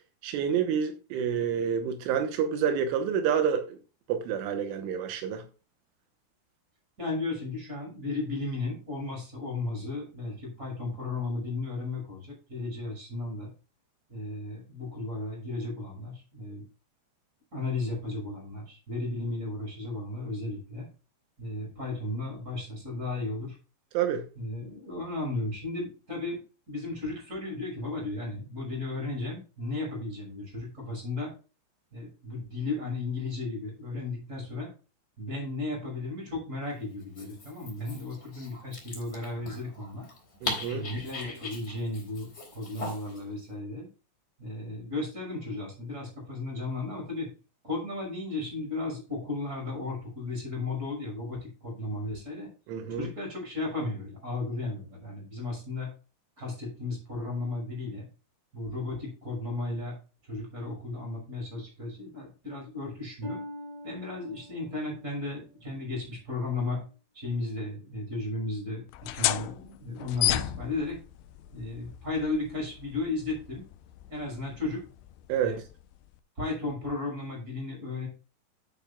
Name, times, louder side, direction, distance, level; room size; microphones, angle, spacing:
voice 1, 0.2-3.8 4.1-5.4 23.9-24.2 40.4-40.9 52.7-53.1 75.3-75.6, right 8 dB, 80° right, 3.5 m, -28 dB
voice 2, 7.0-13.5 14.1-16.6 17.5-20.9 21.4-23.6 24.4-26.4 26.7-31.3 31.9-34.7 35.2-40.1 40.7-43.9 44.4-47.3 47.6-52.5 52.9-55.9 56.4-58.1 58.5-60.0 60.3-63.4 63.8-66.8 67.1-71.0 71.5-73.6 74.1-74.8 75.4-75.6 76.4-78.1, left 2 dB, 15° right, 6.1 m, -34 dB
Dog, 37.0-43.2, left 2 dB, 20° left, 3.9 m, -40 dB
Harp, 63.2-67.0 67.5-67.9 68.5-68.7, left 1 dB, 35° right, 4.7 m, -45 dB
sound 1, 68.9-76.2, left 15 dB, 80° left, 2.8 m, -34 dB
10.5 x 10.0 x 2.3 m
omnidirectional pair, 5.6 m